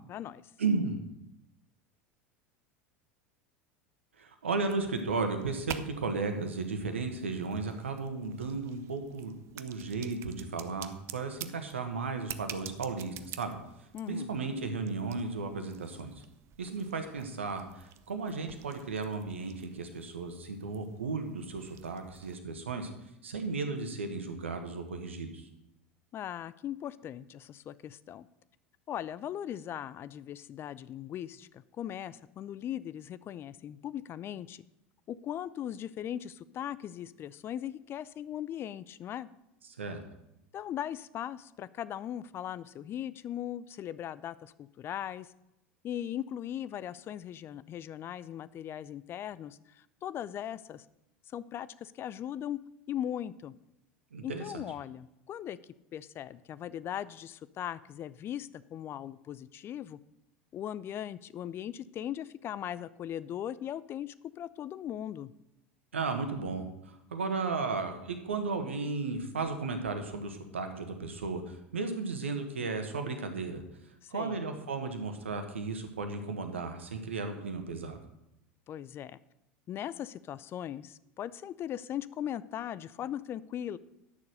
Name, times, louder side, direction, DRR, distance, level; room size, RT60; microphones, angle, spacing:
voice 1, 0.1-0.4 13.9-14.3 26.1-28.3 28.9-34.6 35.1-39.3 40.5-45.3 45.8-49.6 50.0-50.8 51.3-52.6 52.9-53.5 54.2-55.6 55.9-60.0 60.5-65.3 74.0-74.4 78.7-79.2 79.7-83.8, left 10 dB, 35° left, 17 dB, 0.5 m, -39 dB
voice 2, 0.6-1.0 4.2-13.6 14.1-16.1 16.6-22.9 23.2-25.5 39.6-40.0 54.1-54.6 65.9-73.6 74.1-78.0, right 4 dB, 80° right, 6 dB, 1.3 m, -35 dB
sound 1, 4.6-22.4, right 11 dB, 45° right, 0.7 m, -49 dB
10.0 x 6.8 x 6.5 m, 0.87 s
figure-of-eight pair, 80°, 7 cm